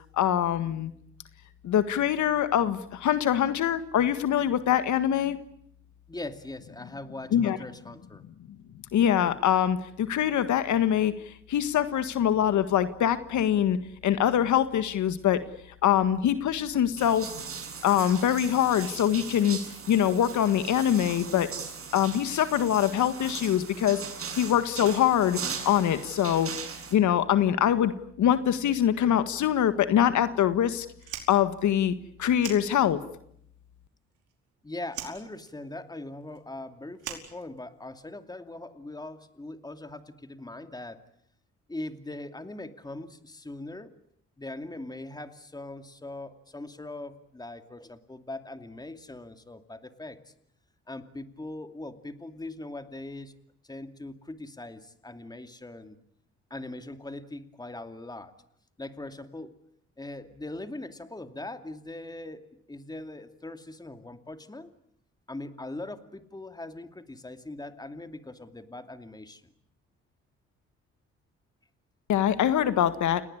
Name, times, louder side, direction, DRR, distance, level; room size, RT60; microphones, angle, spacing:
voice 1, 0.2-0.9 1.6-5.4 7.3-7.6 8.9-13.8 14.0-15.4 15.8-17.3 17.8-19.6 19.9-21.5 21.9-24.0 24.4-25.4 25.6-26.5 26.9-27.9 28.2-30.9 31.3-33.0 72.1-73.2, left 10 dB, 70° left, 11 dB, 1.7 m, -24 dB
voice 2, 6.1-8.2 34.6-41.0 41.7-43.9 44.4-50.3 50.9-53.3 53.6-56.0 56.5-58.3 58.8-59.5 60.0-64.7 65.3-69.4, left 2 dB, 15° left, 8 dB, 2.5 m, -41 dB
sound 1, 17.0-26.9, right 6 dB, 50° right, 7.3 m, -39 dB
Fire, 31.0-33.3 33.5-34.5 34.9-38.1, right 10 dB, 85° right, 5.0 m, -42 dB
30.0 x 18.5 x 9.9 m, 0.72 s
cardioid pair, 90°, 30 cm